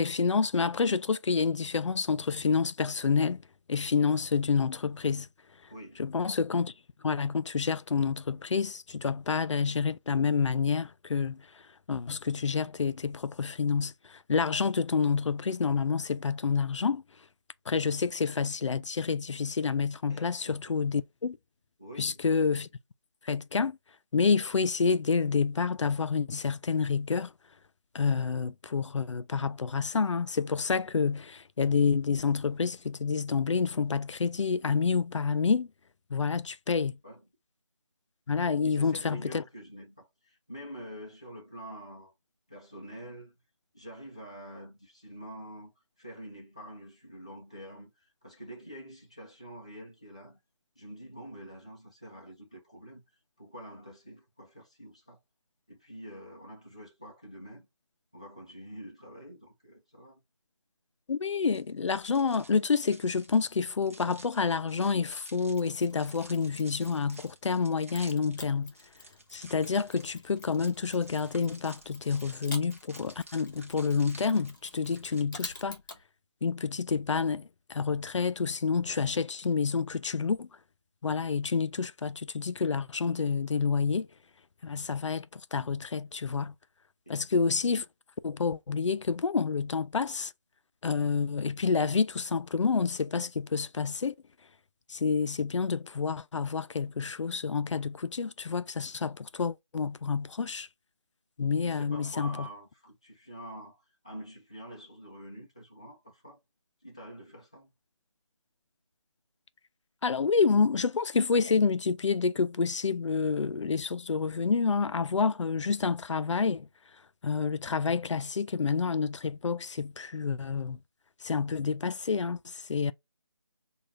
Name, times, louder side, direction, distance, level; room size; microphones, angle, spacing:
voice 1, 0.0-3.4 3.7-5.3 6.0-6.7 7.0-11.5 11.9-17.0 17.7-21.4 22.0-22.7 23.2-23.8 24.1-27.3 27.9-35.7 36.1-37.0 38.3-39.4 61.1-68.7 69.3-75.8 76.4-80.5 81.0-84.1 84.6-86.5 87.1-87.9 88.2-90.3 90.8-94.1 94.9-100.7 101.4-102.5 110.0-116.7 117.2-120.8 121.2-122.9, left 5 dB, 85° left, 0.4 m, -28 dB
voice 2, 5.7-6.1 20.1-20.7 21.8-22.3 37.0-37.2 38.6-42.1 42.5-43.4 43.7-45.7 46.0-50.4 50.8-53.0 53.4-55.2 55.7-57.7 58.1-60.2 87.1-87.2 101.6-106.4 106.8-107.7, equal, 15° left, 0.4 m, -46 dB
sound 1, 61.4-75.2, right 2 dB, 30° right, 0.7 m, -53 dB
Mechanisms, 65.5-67.4 67.9-76.0, left 2 dB, 45° left, 0.9 m, -49 dB
4.8 x 2.3 x 2.6 m
figure-of-eight pair, 170°, 15 cm